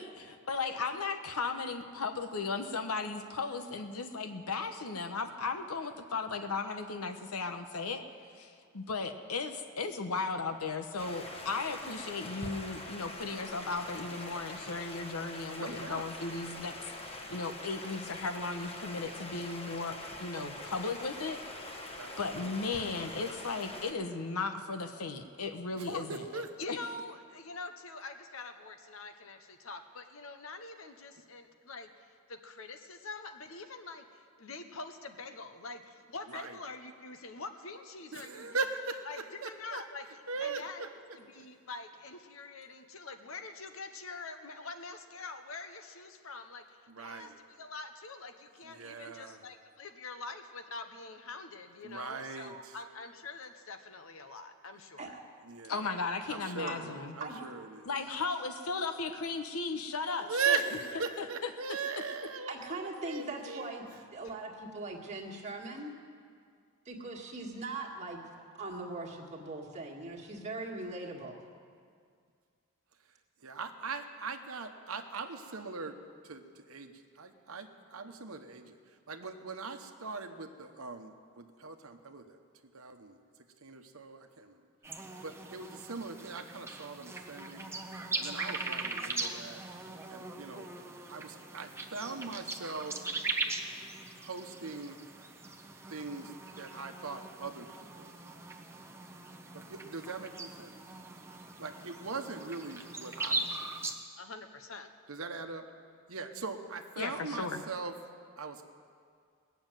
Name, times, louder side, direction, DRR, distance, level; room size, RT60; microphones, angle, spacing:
voice 1, 0.0-8.0 8.4-21.4 22.2-26.4 26.7-26.8 55.7-57.2 57.9-60.6 61.2-61.8 107.0-107.6, left 4 dB, 90° left, 7 dB, 1.0 m, -36 dB
Stream, 11.0-23.9, left 1 dB, 25° left, 1.2 m, -44 dB
voice 2, 15.6-16.1 22.0-22.5 25.8-26.5 36.3-36.5 38.1-39.1 39.4-39.8 40.3-40.9 46.9-47.4 48.7-49.4 51.8-52.7 55.5-55.9 56.3-57.9 60.2-63.7 73.4-76.0 76.2-76.9 77.2-78.8 79.1-82.4 82.7-83.2 83.6-84.6 85.2-87.7 88.2-89.6 90.1-90.7 91.1-93.0 94.2-95.0 95.9-98.4 99.5-100.7 101.6-103.5 105.1-105.6 106.1-107.9 108.4-108.6, right 4 dB, 75° right, 6 dB, 1.0 m, -40 dB
voice 3, 26.6-38.6 39.1-40.9 41.1-47.3 47.6-55.2 64.2-64.3 104.2-104.9, left 3 dB, 65° left, 7 dB, 1.0 m, -45 dB
voice 4, 62.5-65.9 66.9-71.4, right 2 dB, 30° right, -2 dB, 1.8 m, -41 dB
sound 1, 84.8-103.9, right 2 dB, 10° right, 0.8 m, -40 dB
19.0 x 7.0 x 9.1 m, 2.2 s
head